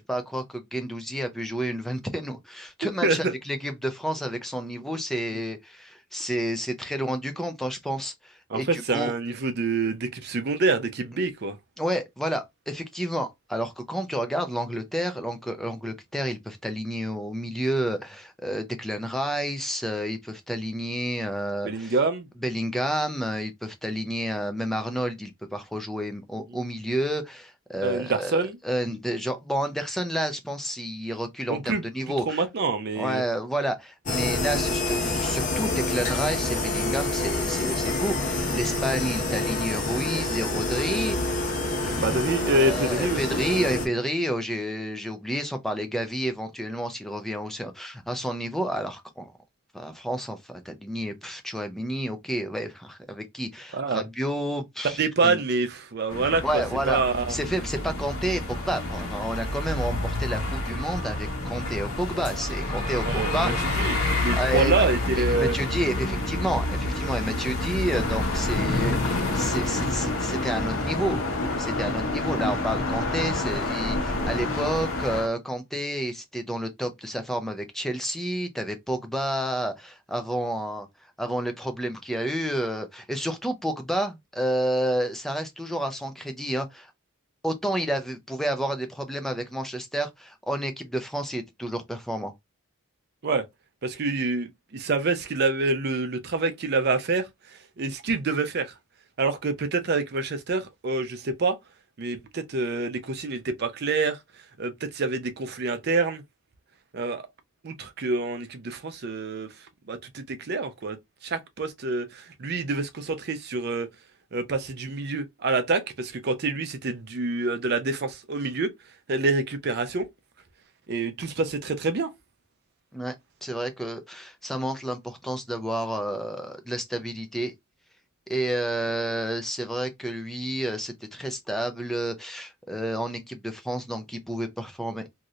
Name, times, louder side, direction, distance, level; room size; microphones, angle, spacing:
voice 1, 0.0-9.1 11.8-21.9 22.4-32.4 33.0-49.3 49.7-55.4 56.4-57.0 57.3-63.5 64.3-71.2 71.6-80.9 81.2-86.9 87.4-92.3 122.9-123.2 123.4-127.5 128.3-135.1, right 1 dB, ahead, 0.4 m, -30 dB
voice 2, 2.8-3.3 8.5-11.6 21.6-22.3 27.8-28.6 31.5-31.8 32.3-33.2 42.0-43.4 53.7-54.1 55.0-57.4 63.1-65.5 93.2-93.4 93.8-97.3 97.8-98.7 99.2-101.6 102.0-104.2 104.6-106.2 106.9-107.2 107.6-109.5 109.9-111.0 111.2-113.9 114.3-118.7 119.1-120.1 120.9-122.1, right 3 dB, 50° right, 0.5 m, -26 dB
sound 1, 34.1-43.9, left 2 dB, 40° left, 0.7 m, -27 dB
sound 2, 56.1-75.2, left 2 dB, 80° left, 1.1 m, -29 dB
Thunder / Rain, 67.9-75.3, left 3 dB, 65° left, 0.6 m, -31 dB
2.7 x 2.5 x 3.0 m
head